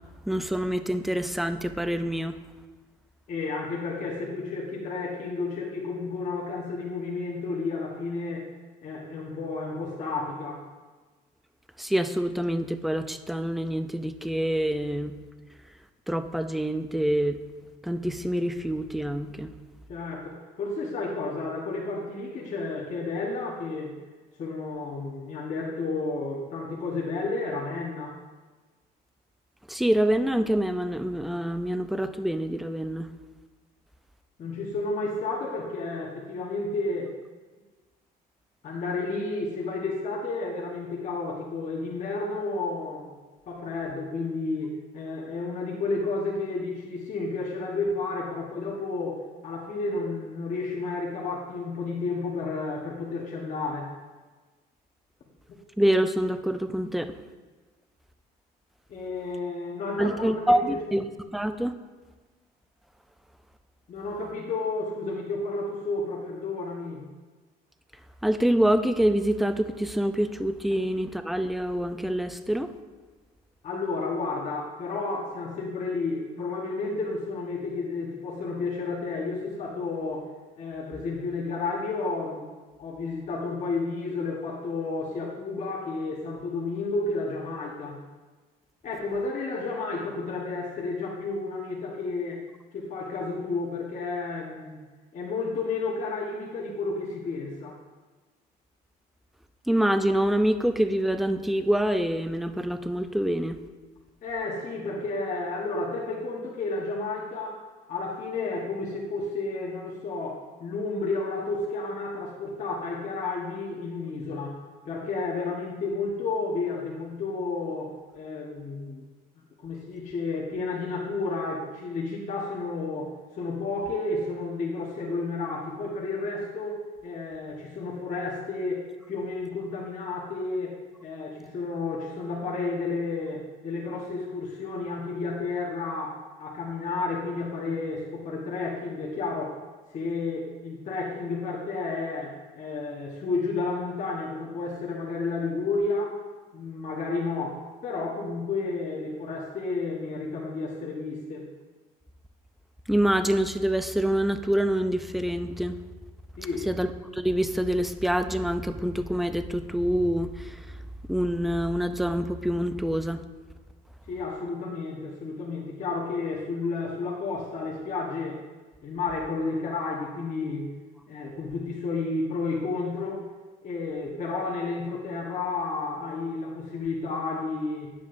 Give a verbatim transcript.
non sono mete interessanti a parer mio. E anche perché se tu cerchi trekking o cerchi comunque una vacanza di movimento, lì alla fine è, è un po', è un po' statica. Sì, assolutamente, poi la città non è niente di che, troppa gente, tantissimi rifiuti anche. Certo, forse sai cosa, da quelle parti lì che, c'è, che è bella, che sono, mi hanno detto tante cose belle, è Ravenna. Sì, Ravenna anche a me m'han- eh, mi hanno parlato bene di Ravenna. Non ci sono mai stato perché effettivamente andare lì se vai d'estate è veramente caotico e d'inverno fa freddo, quindi eh, è una di quelle cose che dici sì, mi piacerebbe fare, però poi dopo alla fine non, non riesci mai a ricavarti un po' di tempo per, per poterci andare. Vero, sono d'accordo con te. E un'altra Altri cosa che mi hobby che hai piace. visitato? Non ho capito, scusami, ti ho parlato sopra, perdonami. Altri luoghi che hai visitato che ti sono piaciuti in Italia o anche all'estero? Allora, guarda, però siamo sempre lì, probabilmente non sono mete che ti ti possono piacere a te. Io sono stato, eh, per esempio, nei Caraibi, ho, ho visitato un paio di isole, ho fatto sia Cuba che Santo Domingo che la Giamaica. Ecco, magari la Giamaica potrebbe essere già più una meta che, che fa il caso tuo, perché è molto meno caraibica di quello che si pensa. Immagino, ho un amico che vive ad Antigua e me ne ha parlato molto bene. Eh sì, perché allora te fai conto che la Giamaica alla fine è come se fosse, non lo so, l'Umbria o la Toscana trasportata ai Caraibi in un'isola, perché è veramente molto verde, molto, ehm, come si dice, piena di natura, e ci- le città sono, sono poche e sono dei grossi agglomerati, poi per il resto eh, ci sono foreste più o meno incontaminate, eh, ci sono, ci sono da fare delle, delle grosse escursioni anche via terra a camminare, quindi a fare, si può fare trekking, è chiaro, se il trekking per te è eh, su e giù dalla montagna, come può essere magari la Liguria, magari no, però comunque le foreste meritano di essere viste. Immagino ci deve essere una natura non indifferente, sia Sì. dal punto di vista delle spiagge, ma anche appunto come hai detto tu, un- una zona un po' più montuosa. Sì, assolutamente, assolutamente. Chiaro che sul- sulla costa, le spiagge, il mare è quello dei Caraibi, quindi eh, con tutti i suoi pro e contro, e però nell'entroterra hai la possibilità di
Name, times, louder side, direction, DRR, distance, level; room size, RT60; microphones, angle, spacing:
voice 1, 0.3-2.4 11.8-15.1 16.1-17.4 17.8-19.5 29.7-33.1 55.8-57.1 60.0-61.1 61.3-61.7 68.2-72.7 99.7-103.6 152.9-155.8 156.7-160.6 161.1-163.2, right 1 dB, ahead, 9 dB, 0.4 m, -26 dB
voice 2, 3.3-8.5 8.8-10.6 19.9-23.9 24.4-28.2 34.4-37.1 38.6-43.1 43.5-53.9 58.9-60.6 63.9-67.1 73.6-80.3 80.6-82.5 82.8-88.0 88.8-92.4 92.7-94.8 95.1-97.8 104.2-107.6 107.9-114.6 114.8-119.0 119.6-139.6 139.9-146.2 146.5-151.5 156.4-156.6 164.1-168.4 168.8-170.7 171.1-173.2 173.6-177.9, left 3 dB, 45° left, -3 dB, 1.1 m, -31 dB
9.4 x 7.2 x 2.6 m, 1.3 s
cardioid pair, 110°, 17 cm